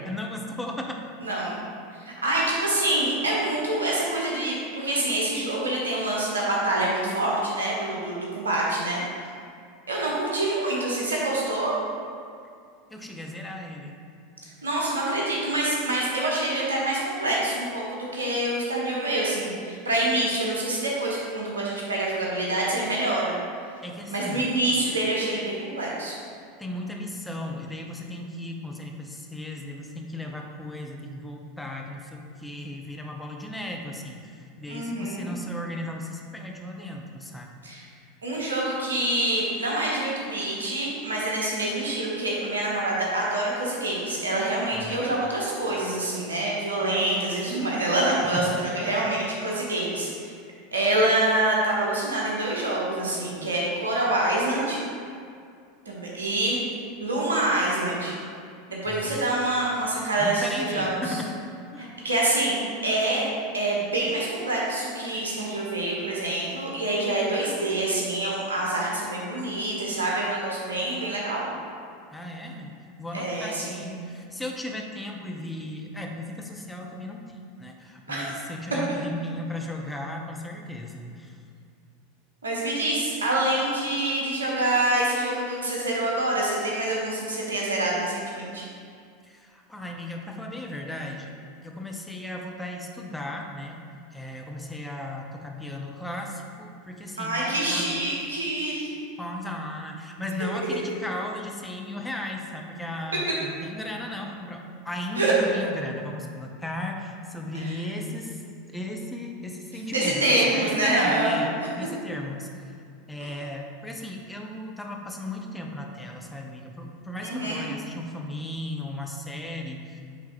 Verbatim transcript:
Não gostou? Não. Ai, tipo assim, é muito essa coisa de. Porque assim, esse jogo ele tem um lance da batalha muito forte, né? Do, do, do combate, né? Eu não curti muito, assim, você gostou? Eu cheguei a zerar ele. Nossa, não acredito, mas, mas eu achei ele até mais complexo um pouco do que o Stardew Valley, assim. Pra início, eu não sei se depois, quando a gente pega a jogabilidade, ele melhora. É que assim, mas no início dele eu achei ele bem complexo. Tem muita missão, e daí você tem que ir com os N P Cs, daí você tem que levar coisa, tem que voltar, que não sei o que, vira uma bola de neve, assim. Daí uhum. se você não se organizar, você se perde lá dentro, sabe? Um jogo que não é de oito bit, mas é nesse mesmo estilo, que minha namorada adora com as games. Ela realmente, eu jogo outras coisas, assim, né, violentas e tudo mais. Ela não, ela só joga realmente com as games. Ela tava alucinada em dois jogos, assim, que é Coral Island e Luma Island. Depois você dá uma, uma sacada desses jogos. Que assim, é, é bem mais complexo que Stardew Valley, por exemplo, e aí já é dois D, assim, as artes são bem bonitas, sabe? É um negócio bem, bem legal. Ah, é? Vou anotar é, assim. Se eu tiver tempo e vir. É, visita social eu também não tenho, né? Mas se eu tiver um tempinho pra jogar, com certeza. Mas me diz, além de, de jogar esse jogo que você zerou agora, você tem mais alguns que você tenha zerado recentemente? Ai, amiga, pra falar bem a verdade, eu comecei a voltar a estudar, né? É, eu comecei a tocar piano clássico, porque assim... Ai, que chique! Mas não aquele de aula de cem mil reais, sabe? Porque a... não tem grana, não. Ainda não tenho grana. Vamos colocar sobre esses, esse, esse sentimento. Esse termos, né? Esse termos. É, porque assim, eu tava passando muito tempo na tela, sabe, amiga? Por, por mais que eu queira assistir um filminho, uma série...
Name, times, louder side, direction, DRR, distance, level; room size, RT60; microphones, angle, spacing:
voice 1, 0.0-1.1 12.9-14.0 23.8-24.5 26.6-37.5 44.8-45.1 48.3-48.7 58.9-59.2 60.2-61.3 61.7-61.9 72.1-72.7 73.0-81.4 89.2-91.3 91.6-93.8 94.1-97.9 99.2-108.4 108.7-112.7 113.1-120.0, left 1 dB, 5° left, 1 dB, 0.7 m, -35 dB
voice 2, 1.2-1.6 2.0-9.0 9.9-11.7 14.6-23.3 24.1-26.1 34.7-35.2 37.6-37.8 38.2-50.3 50.7-54.8 55.8-56.6 57.0-58.2 58.7-61.2 61.8-62.6 62.8-63.2 63.5-71.4 73.1-73.7 78.1-78.3 82.4-88.7 97.2-98.9 105.2-105.3 107.5-107.6 109.9-111.4 117.2-117.7, right 1 dB, 85° right, -4 dB, 1.2 m, -26 dB
8.7 x 3.7 x 3.0 m, 2.3 s
figure-of-eight pair, 85°, 0 cm